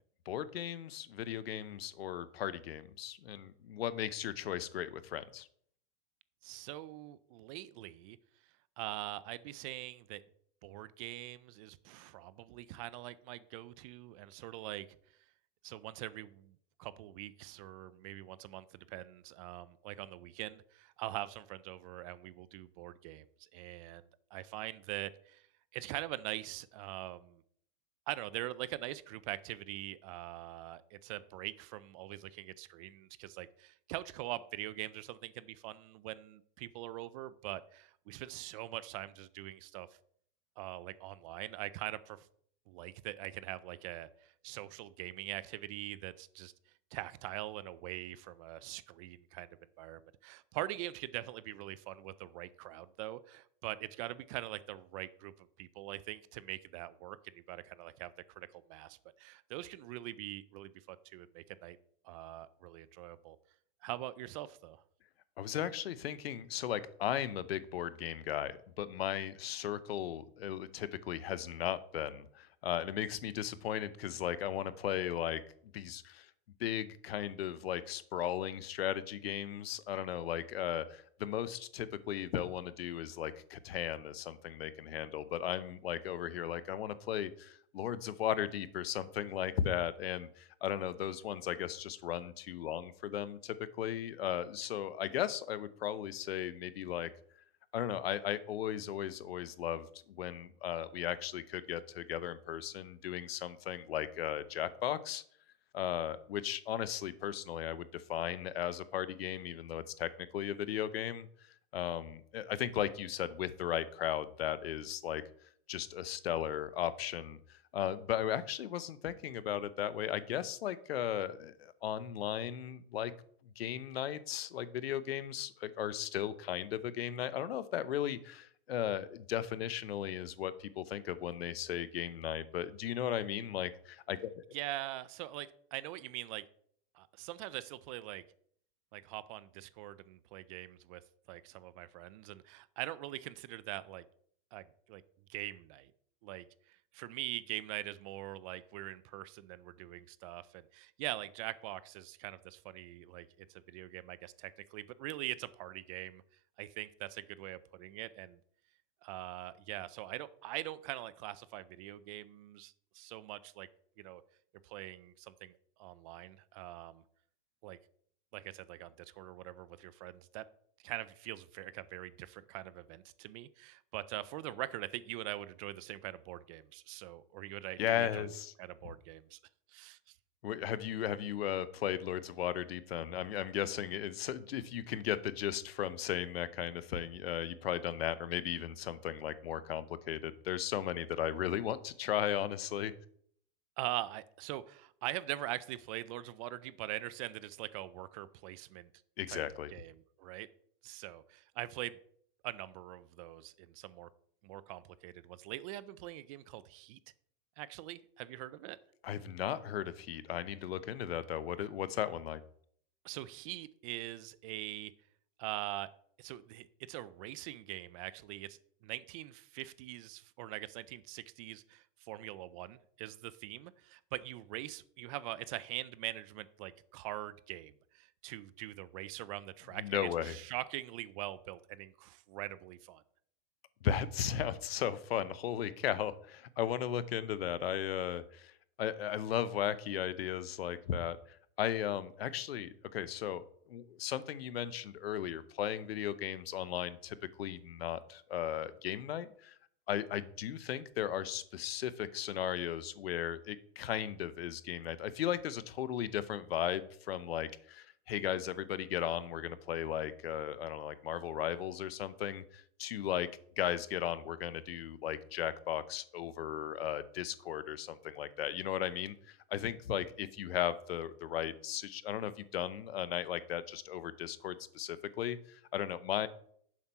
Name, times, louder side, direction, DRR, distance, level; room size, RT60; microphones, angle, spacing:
voice 1, 0.3-5.5 65.4-75.4 75.7-76.3 76.6-97.1 97.7-105.2 105.7-111.3 111.7-115.2 115.7-123.1 123.6-134.5 177.8-178.5 180.4-192.9 199.2-199.7 209.0-212.4 229.8-230.3 233.8-249.5 249.9-263.3 263.6-276.3, left 11 dB, 90° left, 16 dB, 0.8 m, -36 dB
voice 2, 6.4-8.2 8.8-10.2 10.6-14.9 15.6-25.4 25.7-27.4 28.1-39.9 40.6-42.3 42.7-46.5 46.9-49.5 49.8-61.8 62.0-63.4 63.8-64.8 134.5-136.4 136.9-138.2 138.9-141.0 141.3-144.0 144.5-145.0 145.3-145.9 146.2-156.2 156.6-158.4 159.0-163.7 164.0-164.2 164.6-167.0 167.6-167.8 168.3-170.5 170.8-178.3 178.6-179.4 179.7-180.0 193.8-198.9 199.3-199.4 199.7-199.9 200.2-200.5 200.8-202.0 202.4-204.1 204.4-207.0 207.6-208.8 213.0-214.9 215.4-215.9 216.2-233.0, right 16 dB, 35° right, 17 dB, 0.4 m, -43 dB
7.3 x 6.0 x 5.4 m, 0.62 s
supercardioid pair, 145°, 29 cm